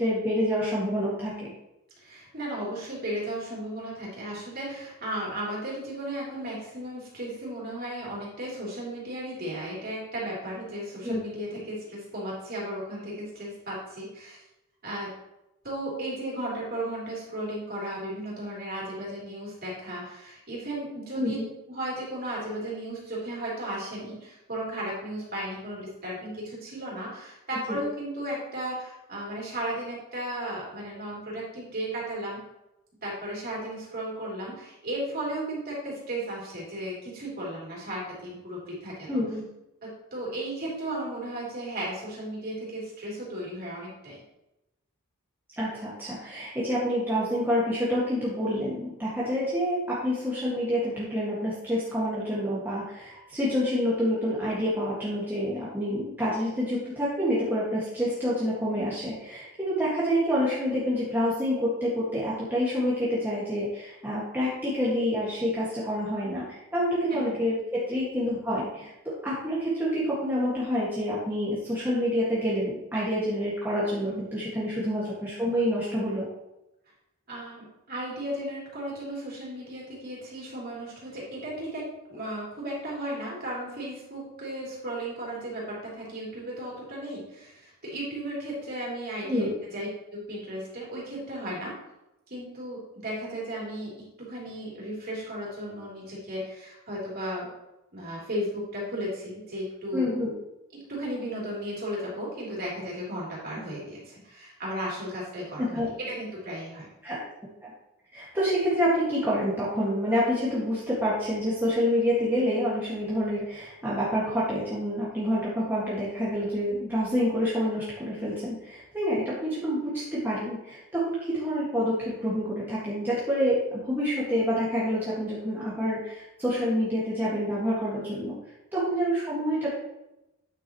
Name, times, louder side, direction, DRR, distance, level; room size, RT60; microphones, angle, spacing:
voice 1, 0.0-1.5 11.0-11.2 21.2-21.5 27.7-27.8 39.1-39.5 45.6-76.3 89.2-89.5 99.9-100.3 105.6-105.9 107.0-107.2 107.6-107.7 108.1-128.4 128.7-129.7, equal, 10° right, -8 dB, 1.9 m, -27 dB
voice 2, 2.0-14.4 14.8-15.1 15.6-21.4 21.7-32.4 33.0-39.2 39.8-44.2 67.1-67.4 74.1-74.3 77.3-91.8 92.3-97.5 97.9-100.1 100.7-106.9 127.9-128.0, right 1 dB, 45° right, -5 dB, 3.5 m, -35 dB
9.3 x 7.7 x 3.1 m, 0.91 s
head